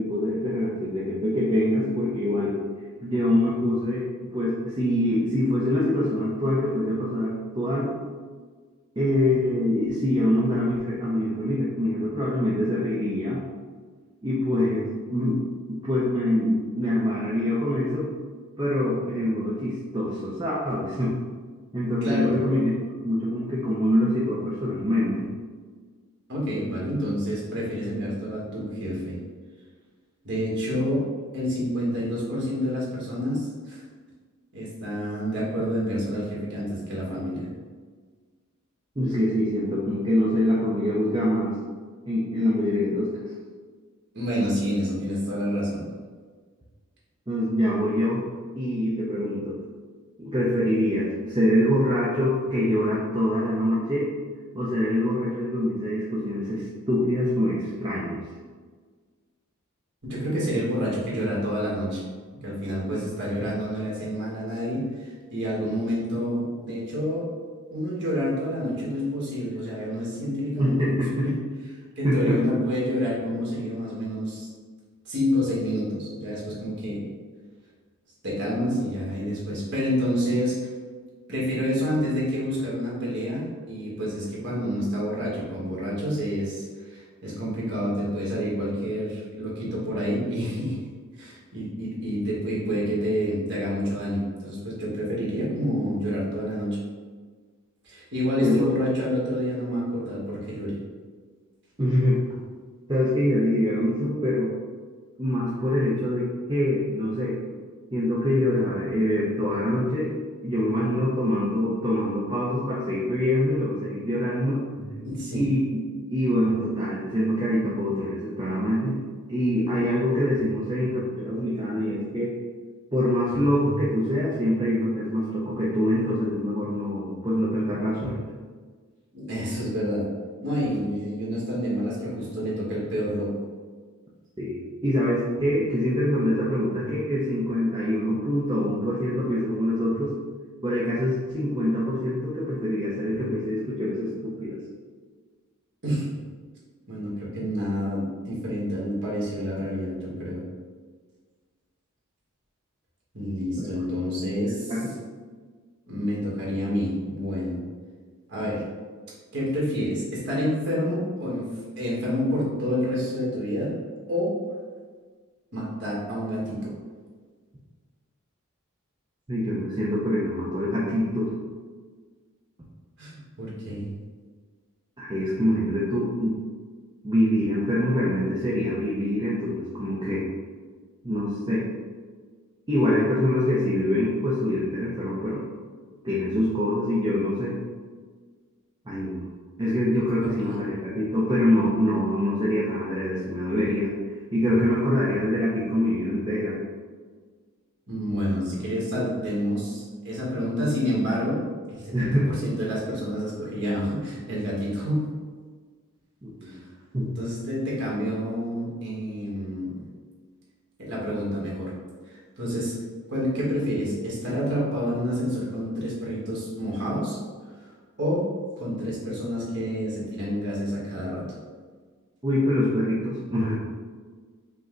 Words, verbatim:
poder de relación, de que fue que tengas, porque igual llevamos, no sé, pues si, si fuese en la situación actual que fuese a pasar actual, eh, si yo no mandara a mi, je- a mi jefe, mi jefe, mi jefe probablemente se reiría y pues, mm, pues me, me armaría con eso, pero en modo chistoso, ¿sabes? Entonces por Claro. eso me interesa mucho como que cómo uno lo sitúa personalmente. Ok, vale, entonces prefieres enviárselo a tu jefe. De hecho, el cincuenta y dos por ciento de las personas están de acuerdo en enviárselo al jefe que antes que a la familia. Sí, sí, siento como que no sé, la familia juzga más en, en la mayoría de los casos. Bueno, sí, en eso tienes toda la razón. Entonces ya voy yo y te pregunto, ¿preferirías ser el borracho que llora toda la noche o ser el borracho que comienza discusiones estúpidas con extraños? Yo creo que sería el borracho que llora toda la noche, que al final pues está llorando, no le hace mal a nadie y algún momento, de hecho, uno llorar toda la noche no es posible, o sea, no es científicamente posible, que en teoría uno puede llorar como seguido más o menos cinco o seis minutos, ya después como que te calmas y ya ahí después, pero entonces prefiero eso antes de que buscar una pelea y pues es que cuando uno está borracho con borrachos es, es complicado, te puede salir cualquier loquito por ahí y, y, y, y te, y puede que te, te haga mucho daño. Entonces pues yo preferiría como llorar toda la noche. Igual esté Bueno, borracho al otro día no me voy a acordar por qué lloré. sabes que yo elegiría lo mismo, pero más por el hecho de que, no sé, siento que llorar eh, toda la noche, yo me imagino tomando, tomando pausas para seguir bebiendo y luego seguir llorando. Sí, Y, y bueno, total, siento que ahí tampoco te desesperadamente. Y hay algo que decimos en República Dominicana y es que por más loco que tú seas, siempre hay uno que es más loco que tú, entonces es mejor no, pues no tentar la suerte. eso es verdad. No, y, y uno es tan de malas que justo le toca el peor loco. Sí. Y sabes qué, que es interesante esa pregunta, que el cincuenta y uno punto uno por ciento piensa como nosotros, por el caso es cincuenta por ciento que preferiría ser el que fuese discusiones estúpidas. Bueno, creo que nada diferente al parecido de la realidad, yo creo. Listo, Bueno, entonces me tocaría a mí. Bueno, a ver, ¿qué prefieres? ¿Estar enfermo o enf- enfermo por todo el resto de tu vida o matar a un gatito? y yo lo siento, pero yo mato al gatito. Porque, Ay, es que imagínate tú, vivir enfermo realmente sería vivir, entonces como que, no sé. Igual hay personas que sí viven pues su vida entera enfermo, pero tienen sus cosas y yo no sé. Ay, no. Es que yo creo que sí ok, mataría al gatito, pero no, no, no sería tan adrede, sí me dolería. Y creo que me acordaría de ese gatito mi vida entera. mm, bueno, si quieres saltemos esa pregunta, sin embargo, el setenta por ciento de las personas escogería el gatito. Entonces te, te cambio em, la pregunta mejor. Entonces, ¿cuál- ¿qué prefieres? ¿Estar atrapado en un ascensor con tres perritos mojados o con tres personas que se tiran gases a cada rato? Uy, con los perritos.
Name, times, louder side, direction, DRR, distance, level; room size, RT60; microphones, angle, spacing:
voice 1, 0.0-2.6 3.0-4.1 4.3-7.9 9.0-13.4 14.2-15.4 15.7-18.1 18.6-21.1 21.7-22.7 23.0-25.3 39.0-41.6 42.1-43.2 47.3-48.2 48.6-49.5 50.2-54.1 54.5-58.2 70.6-71.3 72.0-72.4 98.4-98.7 101.8-102.2 102.9-104.5 105.2-107.4 107.9-110.1 110.4-114.6 115.3-115.8 116.1-119.0 119.3-122.3 122.9-128.2 134.4-140.1 140.6-144.6 153.6-153.7 154.1-154.2 154.7-154.9 169.3-171.3 175.0-176.4 177.0-180.2 181.0-181.7 182.7-185.5 186.0-187.6 188.9-189.3 189.6-193.9 194.3-196.6 201.9-202.3 206.2-206.3 206.9-207.1 222.2-223.6, left 1 dB, 20° right, -7 dB, 0.6 m, -25 dB
voice 2, 22.0-22.4 26.3-29.2 30.2-31.0 31.3-33.8 34.5-37.5 44.1-45.9 60.0-62.0 62.4-67.3 67.7-70.8 71.2-71.3 72.0-74.5 75.0-77.0 78.2-80.6 81.3-90.8 91.2-96.8 97.8-100.8 115.0-115.4 129.1-130.0 130.4-133.3 145.8-146.1 146.9-150.4 153.1-154.7 155.9-157.6 158.3-158.6 159.3-161.4 161.8-163.7 164.1-164.3 165.5-166.7 173.0-173.9 190.2-190.3 197.9-201.4 201.7-202.1 202.4-205.0 206.4-206.6 207.2-209.9 210.8-211.7 212.1-212.7 213.1-217.2 218.0-218.2 218.6-221.2, equal, 55° right, -5 dB, 1.5 m, -28 dB
5.3 x 2.2 x 3.8 m, 1.5 s
head